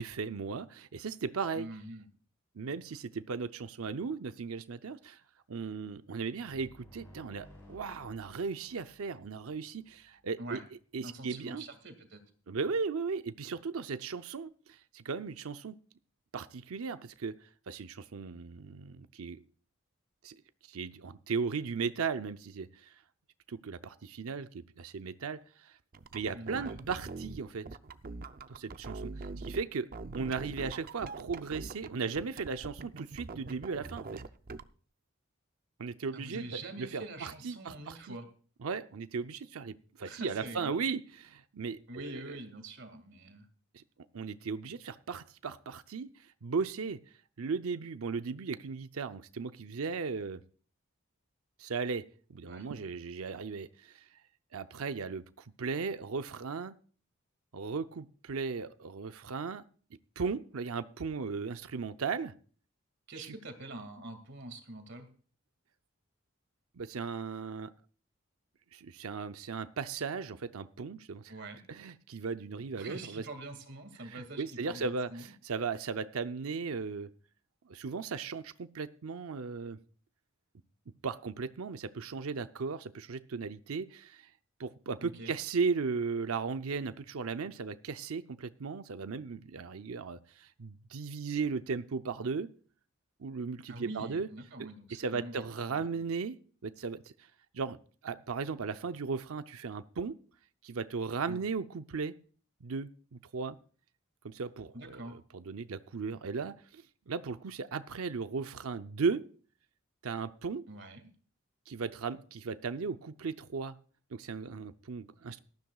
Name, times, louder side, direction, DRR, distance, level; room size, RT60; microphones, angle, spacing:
voice 1, 0.0-1.7 2.6-5.2 5.5-10.6 10.9-11.6 12.5-15.8 16.3-19.4 20.2-20.4 20.7-22.9 23.5-25.7 26.1-27.7 28.5-29.9 30.1-34.2 35.8-38.2 38.6-42.2 43.7-43.8 44.1-47.0 47.4-50.4 51.6-54.1 54.5-55.2 55.6-56.7 57.5-59.6 60.2-62.3 63.2-63.3 66.7-67.7 68.7-71.3 71.7-73.2 74.0-77.1 77.7-79.8 81.0-84.3 84.6-92.5 93.2-94.3 94.6-96.4 96.6-97.0 97.5-97.8 98.0-100.2 100.6-102.2 102.6-103.6 104.2-105.0 105.3-109.2 110.0-110.6 111.7-113.8 114.1-115.4, right 5 dB, 85° right, 10 dB, 0.6 m, -36 dB
voice 2, 1.5-2.1 10.4-10.6 11.0-12.2 26.3-26.8 36.1-38.3 40.0-40.9 41.9-43.5 52.5-52.7 63.1-65.1 71.3-71.6 72.8-75.3 85.0-85.4 93.7-96.0 101.3-101.4 101.7-101.8 104.7-105.2 110.7-111.1, right 2 dB, 60° right, 8 dB, 2.2 m, -45 dB
sound 1, 6.5-10.2, equal, 10° left, 6.3 m, -57 dB
sound 2, 25.9-29.6 29.9-31.9 32.1-34.6, right 3 dB, 45° right, 0.5 m, -43 dB
18.5 x 13.0 x 2.4 m, 0.41 s
head